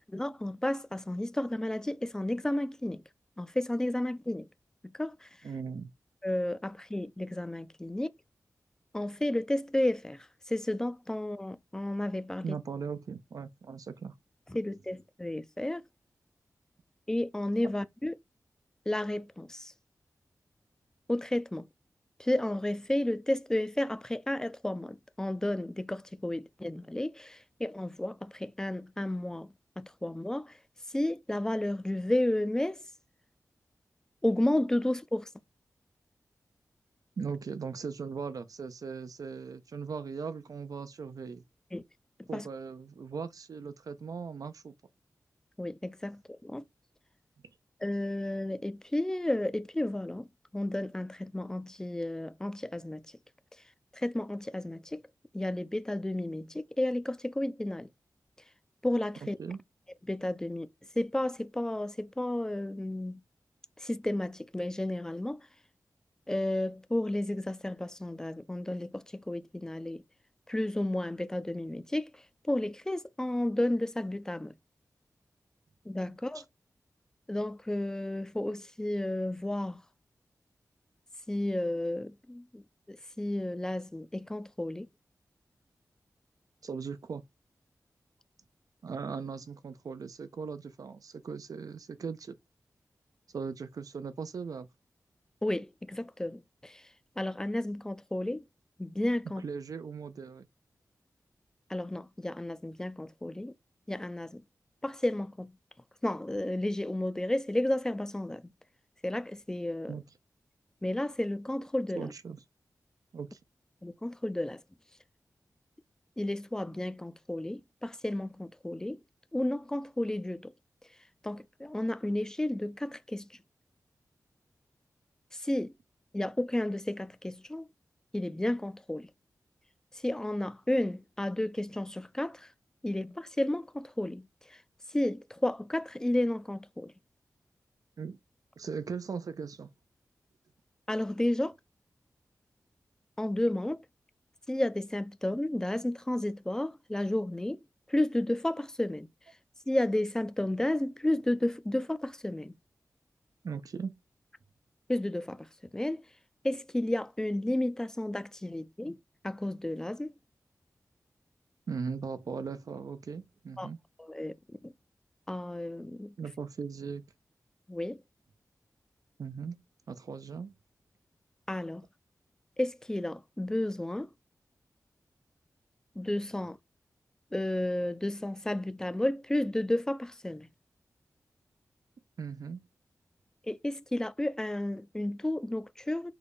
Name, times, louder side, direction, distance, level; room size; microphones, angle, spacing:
voice 1, 0.1-3.0 3.4-4.5 4.8-5.3 6.2-8.1 8.9-12.6 14.5-15.8 17.1-18.1 18.9-19.7 21.1-21.7 22.2-30.6 30.9-32.8 34.2-35.3 41.7-41.8 42.2-42.5 45.6-46.6 47.8-50.3 50.5-53.0 53.9-55.0 55.3-57.9 58.8-59.4 60.0-60.7 61.0-63.2 63.8-65.5 66.3-70.0 70.5-74.5 75.9-76.4 77.3-79.8 81.3-82.6 82.9-84.9 95.4-96.9 97.2-98.4 98.8-99.4 101.7-103.5 103.9-104.4 104.8-105.6 106.0-108.5 109.0-109.9 110.8-112.1 113.8-114.6 116.2-119.0 119.3-120.5 121.2-123.3 125.3-125.7 126.1-127.7 128.1-129.1 129.9-132.5 132.8-134.6 134.9-136.9 140.9-141.6 143.2-143.8 144.5-147.6 147.9-149.1 149.7-152.5 154.9-156.0 156.4-159.0 159.2-160.1 163.6-163.7 164.0-164.3 164.6-164.7 165.3-166.1 167.7-168.0 171.5-171.9 172.6-174.1 176.0-176.6 177.3-180.5 183.5-186.1, left 1 dB, 10° left, 0.3 m, -32 dB
voice 2, 5.4-5.9 12.4-14.2 37.2-41.4 42.3-44.7 59.4-59.6 86.6-87.2 88.8-92.4 93.3-94.7 99.4-100.5 109.9-110.0 111.9-112.4 113.1-113.4 138.0-138.2 138.6-139.7 153.4-153.9 161.7-163.8 166.2-167.0 169.2-169.6 169.9-170.5 182.2-182.6, right 5 dB, 70° right, 0.5 m, -38 dB
3.8 x 2.2 x 3.4 m
wide cardioid pair, 65°, 6 cm